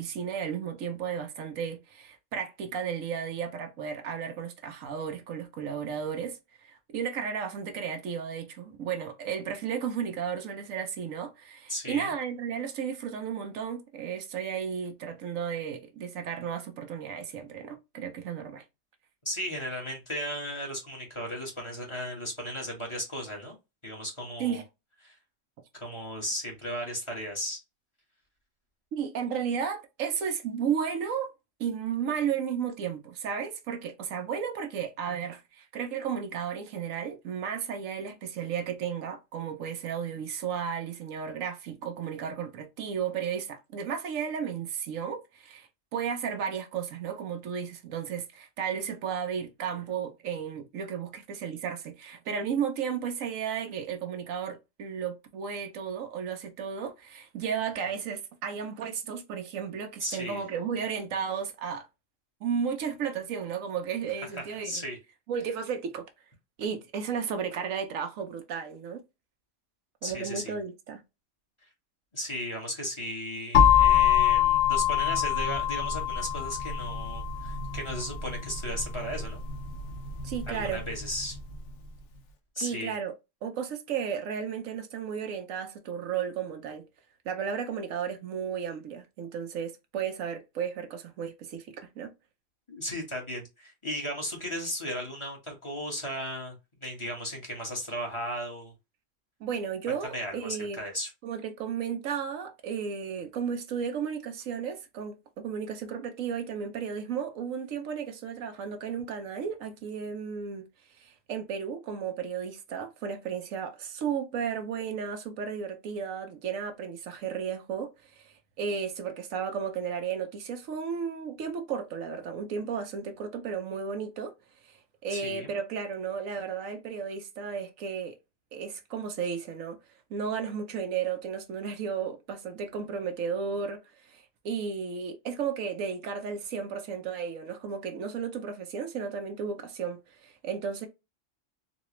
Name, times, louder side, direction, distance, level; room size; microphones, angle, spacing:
voice 1, 0.0-18.6 24.4-24.6 28.9-31.3 31.6-61.9 62.4-64.8 65.3-66.1 66.6-69.0 70.0-71.0 80.2-80.8 82.6-83.1 83.4-86.9 87.2-92.1 99.4-100.8 101.2-110.7 111.0-124.3 124.6-128.2 128.5-129.8 130.1-140.9, right 7 dB, 85° right, 1.2 m, -34 dB
voice 2, 11.7-12.1 19.2-23.5 23.8-24.6 25.0-25.1 25.7-27.6 60.0-60.4 64.3-65.0 70.0-70.6 72.1-79.4 80.5-81.4 82.5-82.9 92.7-96.5 96.8-98.7 100.1-101.1 125.1-125.5, equal, 25° left, 1.2 m, -35 dB
sound 1, 73.5-81.4, left 9 dB, 65° left, 1.0 m, -25 dB
4.1 x 2.3 x 3.0 m
omnidirectional pair, 1.3 m